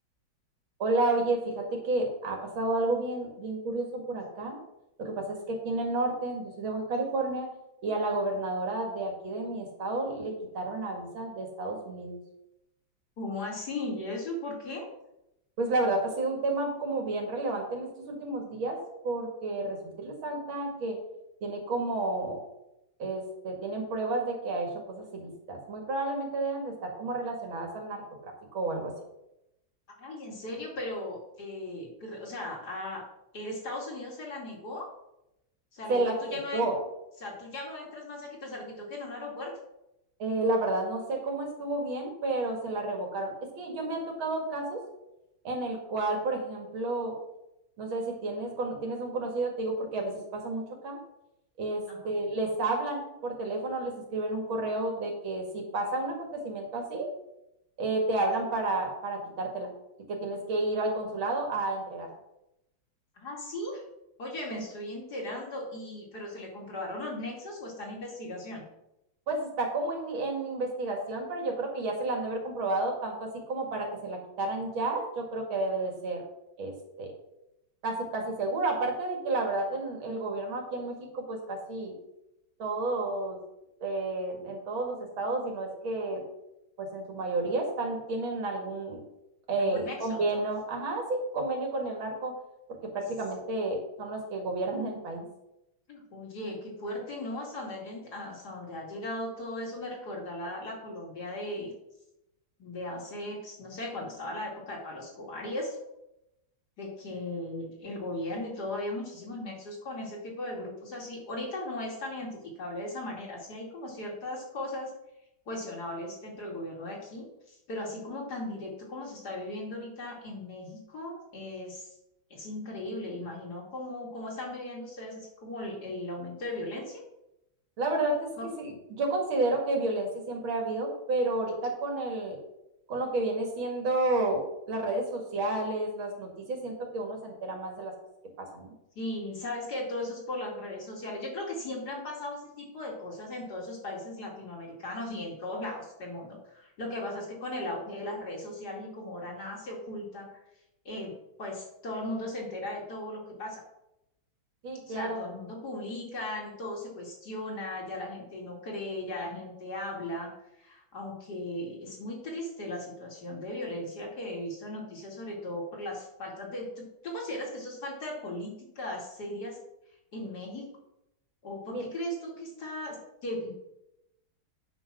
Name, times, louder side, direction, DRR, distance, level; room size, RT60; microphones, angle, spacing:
voice 1, 0.8-4.6 5.0-7.5 7.8-12.2 15.6-18.8 19.0-21.0 21.4-22.4 23.0-28.9 35.9-36.7 40.2-44.8 45.4-47.1 47.8-51.0 51.6-57.1 57.8-59.7 60.1-62.1 64.5-64.6 69.3-76.2 76.6-76.7 77.0-77.1 77.8-81.9 82.6-83.4 83.8-86.2 86.8-89.0 89.5-92.4 92.8-95.3 127.8-132.4 132.9-134.4 134.7-137.9 138.4-138.7 154.6-155.2 171.7-171.8, right 2 dB, 80° right, 2 dB, 2.9 m, -31 dB
voice 2, 13.2-14.9 30.0-33.0 33.3-34.9 35.7-36.6 37.2-39.5 51.9-52.1 63.2-63.8 64.2-68.6 89.6-90.2 95.9-101.7 102.6-105.8 106.8-114.9 115.5-121.9 122.3-127.0 128.4-128.5 138.9-150.3 150.8-153.6 154.9-160.3 160.6-169.6 170.1-170.7 171.4-173.5, left 1 dB, 50° left, -1 dB, 3.0 m, -37 dB
9.2 x 6.1 x 6.1 m, 0.86 s
omnidirectional pair, 2.2 m